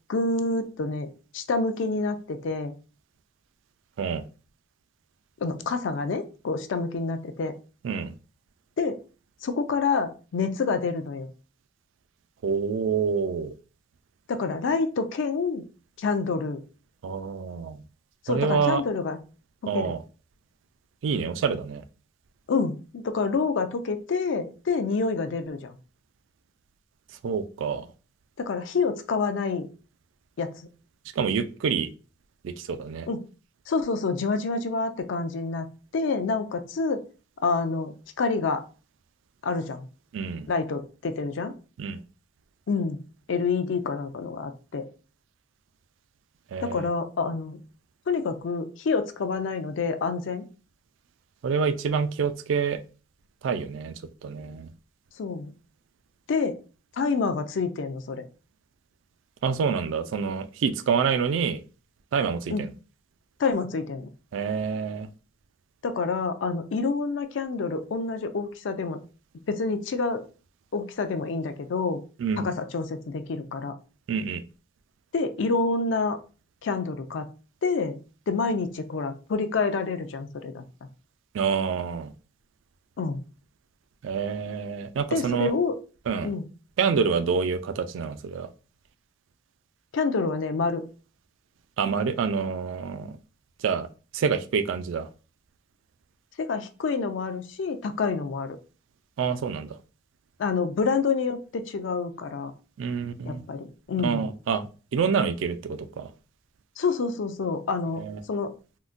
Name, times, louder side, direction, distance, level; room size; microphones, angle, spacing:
voice 1, 0.1-2.7 5.4-7.5 8.8-9.0 9.4-11.3 14.3-15.6 16.0-16.6 18.2-19.2 19.6-19.9 22.5-25.7 28.4-29.7 30.4-30.5 33.1-33.2 33.7-35.7 35.9-37.0 37.4-38.6 39.4-39.9 40.5-41.5 42.7-43.0 43.3-44.9 46.6-47.6 48.1-50.4 55.2-55.5 56.3-56.6 56.9-58.2 62.5-62.6 63.4-64.1 65.8-69.0 69.5-70.2 70.7-72.0 72.4-73.7 75.1-76.2 76.6-77.3 77.6-78.0 78.3-80.6 83.0-83.2 85.1-85.8 86.2-86.4 89.9-90.8 96.4-98.6 100.4-102.5 103.3-104.3 106.8-108.0 108.3-108.5, left 4 dB, 70° left, 0.4 m, -27 dB
voice 2, 12.4-13.5 17.0-17.8 18.3-18.8 19.7-20.0 21.0-21.8 27.2-27.9 31.2-31.9 32.4-33.1 40.1-40.5 41.8-42.0 46.5-46.9 51.4-52.8 53.4-53.9 54.2-54.7 59.4-61.6 62.1-62.7 64.3-65.1 72.2-72.4 74.1-74.4 81.3-82.1 84.0-85.5 86.1-86.3 86.8-88.5 91.8-93.1 93.6-93.9 94.1-95.1 99.2-99.8 102.8-103.4 104.0-106.1 108.0-108.2, right 6 dB, 75° right, 0.3 m, -27 dB
3.8 x 2.1 x 2.4 m
head